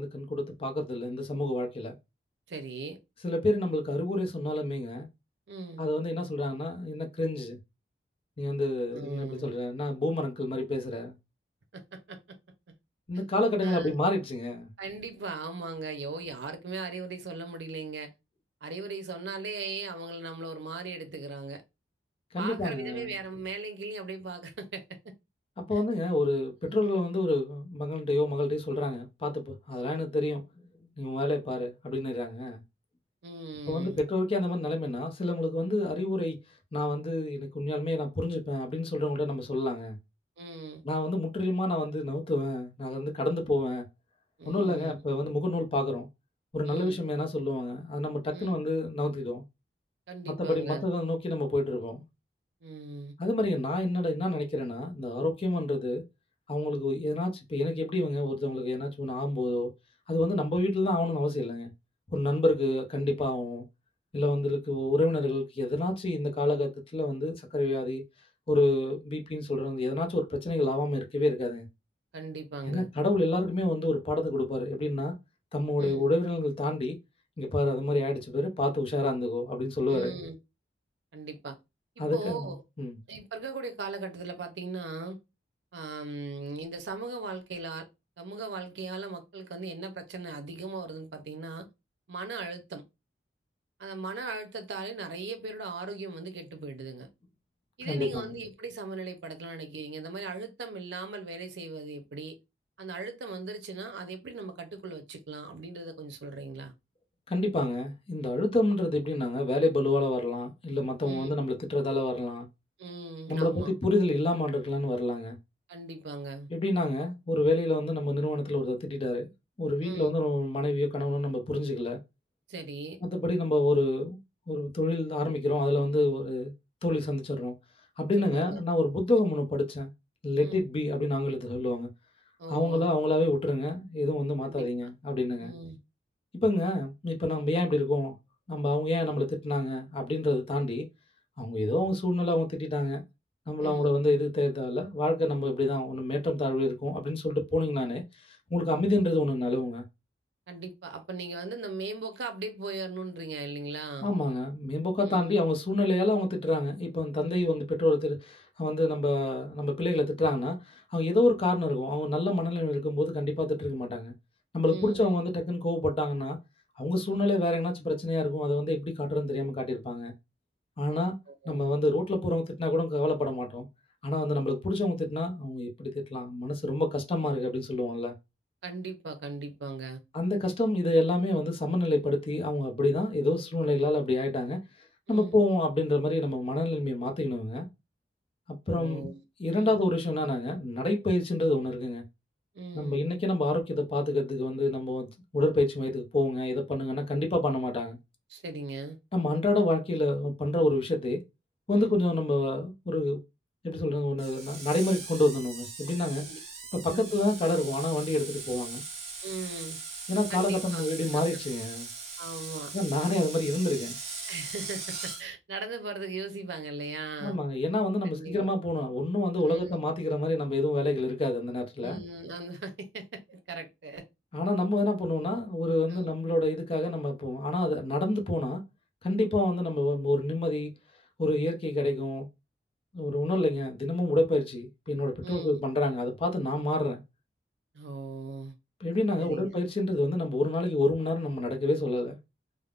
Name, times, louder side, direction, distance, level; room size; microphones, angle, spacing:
voice 1, 0.0-1.9 3.2-5.1 5.8-7.6 8.4-11.2 13.1-14.7 22.3-23.1 25.6-30.4 31.0-32.6 33.7-36.4 36.7-40.0 40.8-43.9 44.4-46.1 46.5-49.4 50.4-52.0 53.2-56.0 56.5-59.7 60.1-61.7 62.1-63.6 64.1-68.0 68.5-71.7 72.7-75.1 75.5-77.0 77.4-80.2 82.0-82.5 82.8-83.0 97.8-98.4 107.3-112.5 113.3-115.4 116.5-119.3 119.6-122.0 123.0-124.2 124.5-126.5 126.8-127.5 128.0-129.9 130.2-131.9 132.5-135.5 136.3-138.2 138.5-140.9 141.4-143.0 143.5-148.0 148.5-149.8 154.0-164.1 164.5-166.4 166.8-170.1 170.8-171.2 171.5-173.7 174.0-178.1 180.1-184.6 185.1-187.7 188.5-189.1 189.4-192.0 192.7-198.0 199.1-201.2 201.7-203.2 203.6-206.2 206.7-208.8 210.1-211.9 212.7-214.0 217.2-222.0 224.3-228.6 229.0-230.7 231.2-232.3 232.9-237.0 238.8-242.2, left 1 dB, 35° left, 0.5 m, -28 dB
voice 2, 2.5-3.0 5.5-5.8 8.9-9.5 11.7-12.4 13.6-13.9 14.8-18.1 18.6-21.6 22.4-25.1 26.7-26.9 33.2-34.0 40.4-40.8 44.4-45.0 46.6-47.0 48.3-48.6 50.1-50.9 52.6-53.2 72.1-72.9 75.8-76.1 79.9-80.4 81.1-81.6 82.0-82.6 83.1-85.2 85.7-87.9 88.2-91.7 92.1-92.8 93.8-97.1 97.8-102.4 102.8-106.7 111.0-111.4 112.8-113.7 115.7-116.5 119.8-120.1 122.5-123.0 128.2-128.6 130.4-130.6 132.4-132.9 134.4-134.7 135.4-135.8 143.6-143.9 148.7-148.8 150.5-154.1 155.0-155.4 157.3-157.5 164.6-165.1 167.1-167.2 171.3-171.7 178.6-180.0 185.1-185.4 188.7-189.2 189.5-189.8 192.5-193.0 198.3-199.0 201.7-201.9 206.2-206.4 206.9-207.1 209.2-209.8 210.3-210.9 211.1-211.2 212.2-212.7 214.3-217.4 218.1-218.5 219.4-219.8 221.8-224.0 225.9-226.1 235.2-235.6 237.7-238.6 239.2-239.5, right 3 dB, 85° right, 0.6 m, -39 dB
Screech, 204.2-215.2, right 4 dB, 40° right, 0.7 m, -40 dB
3.4 x 2.0 x 2.4 m
head